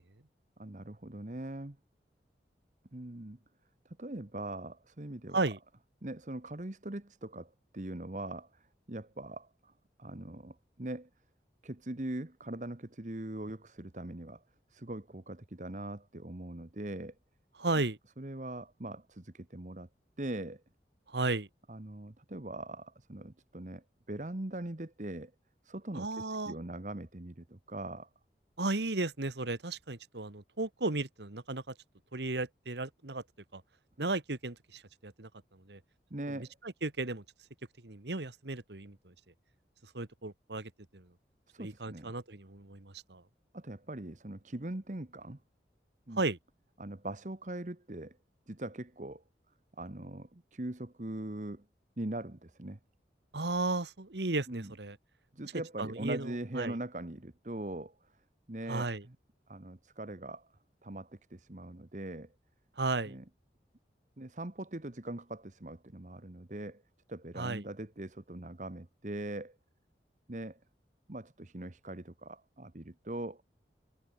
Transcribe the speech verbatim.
あ、なるほどね。うん。例えば、そういう意味では、はい。ね、その軽いストレッチとかっていうのは、やっぱ、あの、ね、血流体の血流を良くするためには、すごい効果的だなって思うので、はい。それは、まあ、続けてもらって、はい。あの、例えば、その、ちょっとね、ベランダに出て、外の景色あを眺めてみるとか、あ、あ、いいですね、それ。確かにちょっと、あの、遠くを見るっていうのはなかなかちょっと取り入れられてらなかったというか、長い休憩の時しかちょっとやってなかったので、ちょっとね、短い休憩でもちょっと積極的に目を休めるという意味として、ちょっとそういうところを心がけてっていうのは、ちょっといい感じかそうですね。なというふうに思いました。あとやっぱりその気分転換、うん、はい。あの場所を変えるって実は結構あの休息になるんですね。ああ、そう、いいですね、うん。それ。ずっとやっぱ確かにちょっと、あの、家り同じ部屋ののはい。中にいると、ね、はい。あの疲れが溜まってきてしまうので、はい。ね、ね、散歩っていうと時間かかってしまうっていうのもあるので、ちょっとベラはい。ンダ出て外眺めて、ね、まあ、ちょっと日の光とか浴びると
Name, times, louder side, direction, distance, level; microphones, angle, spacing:
voice 1, 0.6-1.8 2.9-3.4 3.8-5.6 6.0-9.7 10.0-11.1 11.6-14.4 14.7-17.1 18.2-19.9 20.2-20.6 21.7-25.3 25.6-28.1 36.1-36.5 41.5-42.1 43.5-45.4 46.1-46.2 46.8-48.2 48.5-49.2 49.8-51.6 52.0-52.8 54.5-54.7 55.3-58.0 58.5-59.2 59.5-60.5 60.8-62.3 63.1-63.2 64.2-66.8 67.1-69.6 70.3-70.6 71.1-73.4, right 1 dB, 45° right, 1.2 m, -41 dB
voice 2, 17.6-18.0 21.1-21.5 25.9-26.6 28.6-31.7 32.1-33.2 33.5-33.6 34.0-35.3 35.7-35.8 36.4-37.2 37.8-39.1 39.9-41.1 41.6-43.2 46.2-46.4 53.3-55.0 55.8-56.7 58.7-59.0 62.8-63.2 67.4-67.6, right 2 dB, 80° right, 1.7 m, -34 dB
head